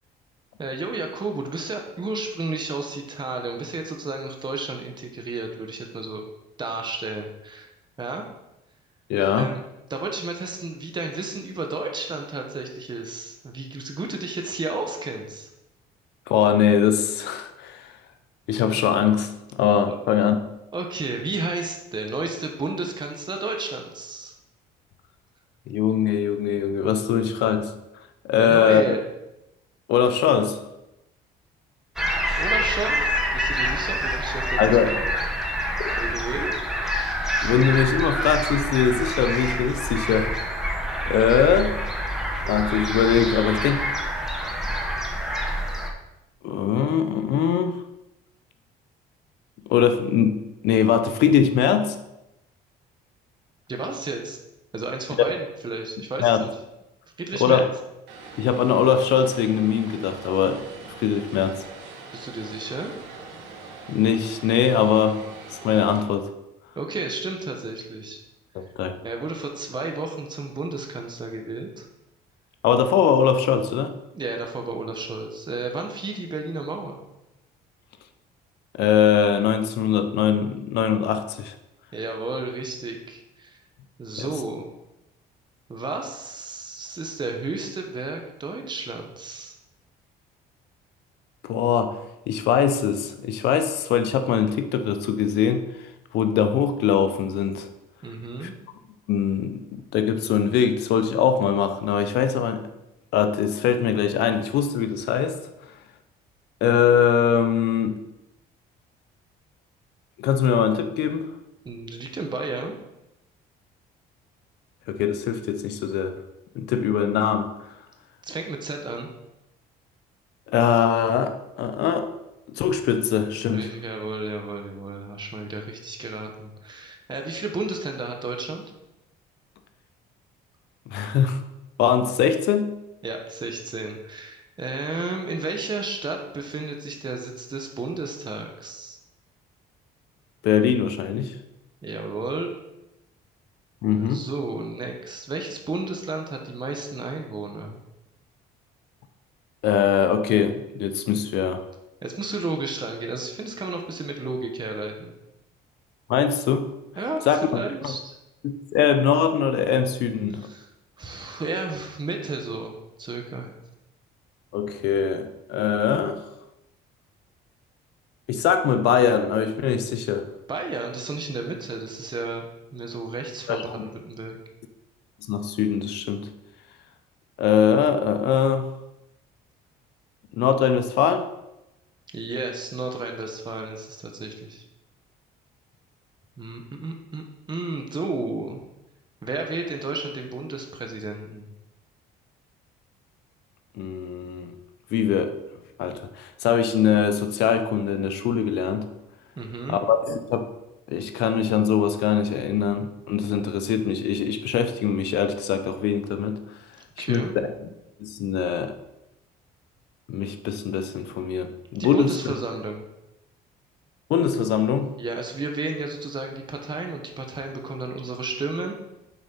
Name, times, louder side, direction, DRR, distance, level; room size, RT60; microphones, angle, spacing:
voice 1, 0.6-6.2 6.6-7.7 8.0-8.2 9.3-9.6 9.9-15.5 19.9-20.0 20.7-24.3 28.4-29.0 32.4-35.1 35.9-36.5 53.7-54.4 54.7-56.5 57.2-57.6 62.1-62.9 66.8-68.2 69.0-71.9 74.1-77.0 81.9-83.6 84.0-84.7 85.7-89.5 98.0-98.5 111.6-112.8 118.2-119.1 123.5-128.6 133.0-139.0 141.8-142.5 143.9-147.8 152.0-155.1 157.0-158.1 160.3-160.7 161.0-163.5 170.5-172.5 172.7-174.4 182.1-184.6 186.4-188.6 189.2-191.5 199.4-199.8 207.0-207.3 211.8-212.8 215.0-218.7, right 3 dB, 25° right, 4 dB, 1.2 m, -32 dB
voice 2, 9.1-9.5 16.3-17.9 18.5-20.4 25.7-27.7 28.2-29.0 29.9-30.6 34.6-34.9 35.8-35.9 37.4-40.3 41.1-41.8 42.5-43.8 46.4-47.8 49.7-52.0 56.2-56.4 57.4-57.7 58.4-60.6 61.0-61.6 63.9-65.2 65.5-66.3 68.5-68.9 72.6-73.9 78.8-81.6 84.2-84.3 91.4-91.9 92.3-95.6 96.1-97.7 99.1-102.6 103.1-105.4 106.6-108.0 110.2-111.3 114.9-116.1 116.5-117.5 120.5-122.1 122.6-123.7 130.9-131.4 131.8-132.7 140.4-141.4 143.8-144.2 149.6-151.6 156.1-156.7 157.3-157.9 158.4-160.5 164.5-166.2 168.3-170.3 173.5-173.8 175.3-176.3 177.4-178.7 180.4-181.2 193.8-194.5 194.9-195.4 195.8-198.9 199.7-200.5 200.9-206.4 207.0-207.5 208.0-208.7 210.1-212.1 214.1-214.9, left 8 dB, 80° left, 9 dB, 0.7 m, -22 dB
sound 1, 32.0-45.9, equal, 5° right, 1.1 m, -26 dB
Vehicle, 58.1-66.0, right 3 dB, 85° right, 1.7 m, -42 dB
6.9 x 4.2 x 5.4 m, 0.91 s
cardioid pair, 110°, 17 cm